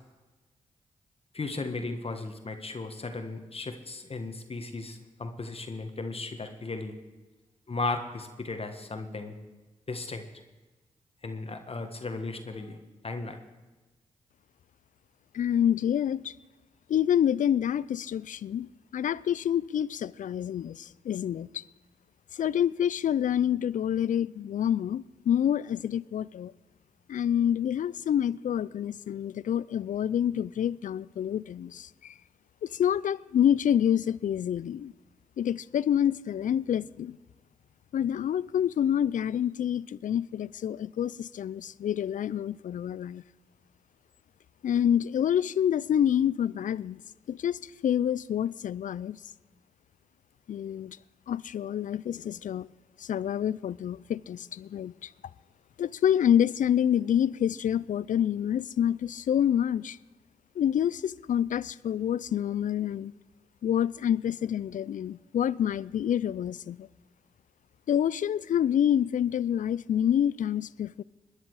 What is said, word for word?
Future marine fossils might show sudden shifts in species composition and chemistry that clearly mark this period as something distinct in uh, Earth's revolutionary timeline. And yet, even within that disruption, adaptation keeps surprising us, isn't it? Certain fish are learning to tolerate warmer, more acidic water, and we have some microorganisms that are evolving to break down pollutants. It's not that nature gives up easily, it experiments relentlessly, but the outcomes are not guaranteed to benefit exo ecosystems we rely on for our life. And evolution doesn't aim for balance, it just favors what survives. And after all, life is just a survival for the fittest, right? That's why understanding the deep history of water animals matters so much. It gives us context for what's normal and what's unprecedented and what might be irreversible. The oceans have reinvented life many times before.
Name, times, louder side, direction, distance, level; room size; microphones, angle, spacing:
voice 1, 1.3-6.9 7.7-9.4 9.9-10.2 11.2-12.8 13.0-13.4, left 3 dB, 45° left, 1.5 m, -35 dB
voice 2, 15.3-16.3 16.9-21.6 22.3-26.5 27.1-32.1 32.6-34.9 35.4-37.2 37.9-43.2 44.6-47.0 47.3-49.2 50.5-51.0 51.3-52.7 53.0-55.1 55.8-60.0 60.6-63.1 63.6-66.9 67.9-71.0, left 9 dB, 65° left, 0.4 m, -27 dB
20.5 x 10.0 x 4.8 m
supercardioid pair, 40°, 14 cm